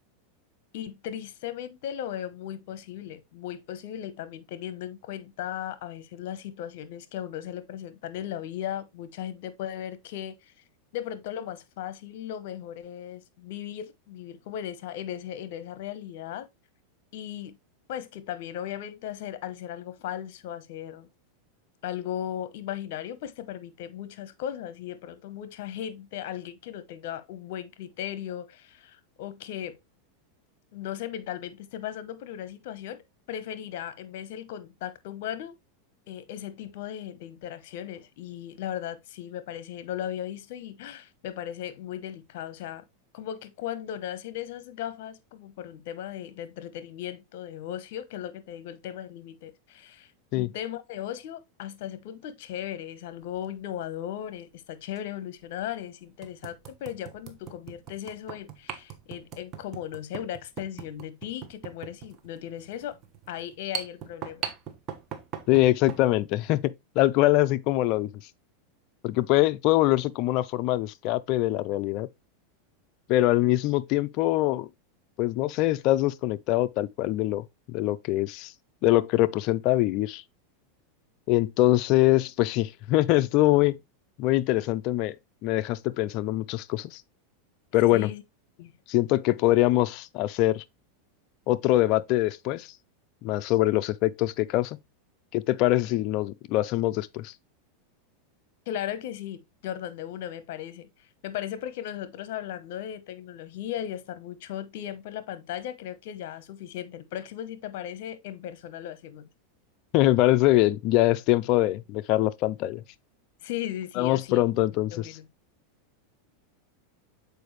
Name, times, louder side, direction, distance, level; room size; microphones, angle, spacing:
voice 1, 0.7-10.5 10.9-16.5 17.1-17.6 17.9-21.1 21.8-29.8 30.7-33.0 33.3-35.6 36.1-42.8 43.1-50.1 50.3-63.0 63.3-64.4 87.9-88.2 88.6-88.7 98.7-100.9 101.2-109.3 113.4-114.4 114.9-115.2, left 11 dB, 65° left, 0.9 m, -37 dB
sound 1, 53.2-53.5 54.9-55.0 55.6-55.7 56.2-66.1, right 8 dB, 30° right, 1.1 m, -40 dB
voice 2, 65.5-68.1 69.0-72.1 73.1-74.7 75.2-78.5 78.8-80.2 81.3-83.8 84.2-85.1 85.4-87.0 87.7-88.1 88.9-90.6 91.5-92.7 93.2-94.8 95.3-97.3 109.9-112.8 114.0-115.2, left 16 dB, 45° left, 0.4 m, -23 dB
6.9 x 4.6 x 3.1 m
supercardioid pair, 140°, 0 cm